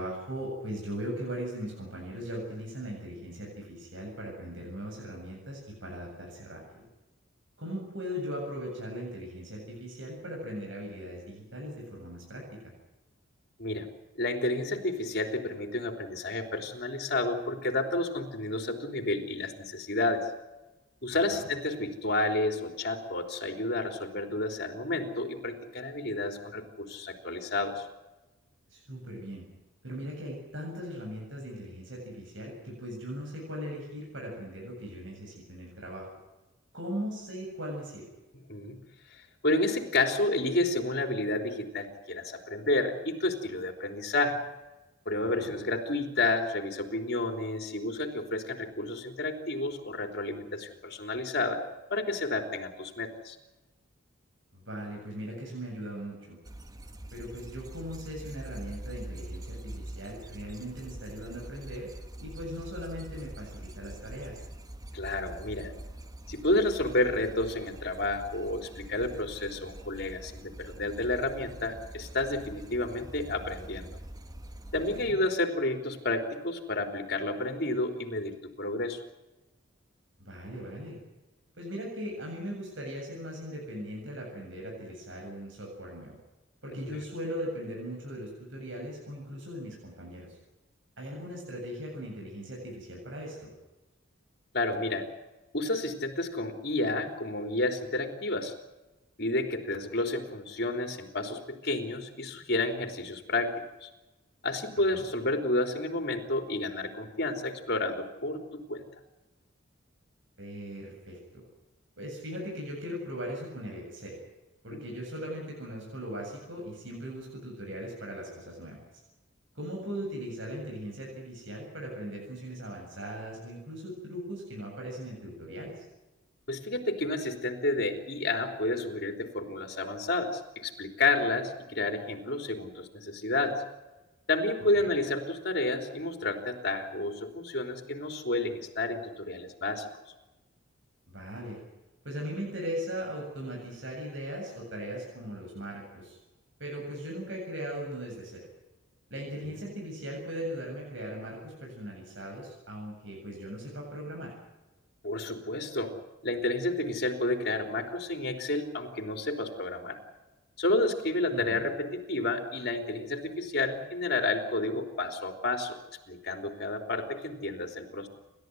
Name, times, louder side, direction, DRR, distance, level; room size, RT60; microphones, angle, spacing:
voice 1, 0.0-6.6 7.6-12.6 21.3-21.5 28.7-29.4 29.8-36.1 36.7-38.1 45.2-45.5 54.5-56.4 57.1-61.9 62.2-64.4 74.9-75.2 80.2-81.0 81.5-86.2 86.6-90.3 91.0-93.5 104.9-105.0 110.4-111.4 112.0-114.2 114.6-118.8 119.5-125.7 134.7-134.9 141.1-141.6 142.0-146.2 146.6-148.4 149.1-154.3 161.3-161.7, equal, 65° right, -1 dB, 7.9 m, -39 dB
voice 2, 14.2-20.2 21.0-27.8 38.5-38.8 39.4-44.4 45.1-51.6 51.9-53.4 64.9-65.7 66.3-73.9 74.7-78.3 78.6-79.0 86.7-87.0 94.5-95.1 95.5-98.5 99.2-103.5 103.8-103.9 104.4-108.4 108.7-108.8 114.7-114.8 126.5-133.6 134.3-139.9 155.0-156.0 156.2-160.0 160.6-165.8 166.1-168.1, left 2 dB, 55° left, 6 dB, 3.8 m, -30 dB
sound 1, 56.4-75.1, right 1 dB, 20° right, 1.5 m, -44 dB
29.0 x 14.0 x 9.5 m, 1.1 s
head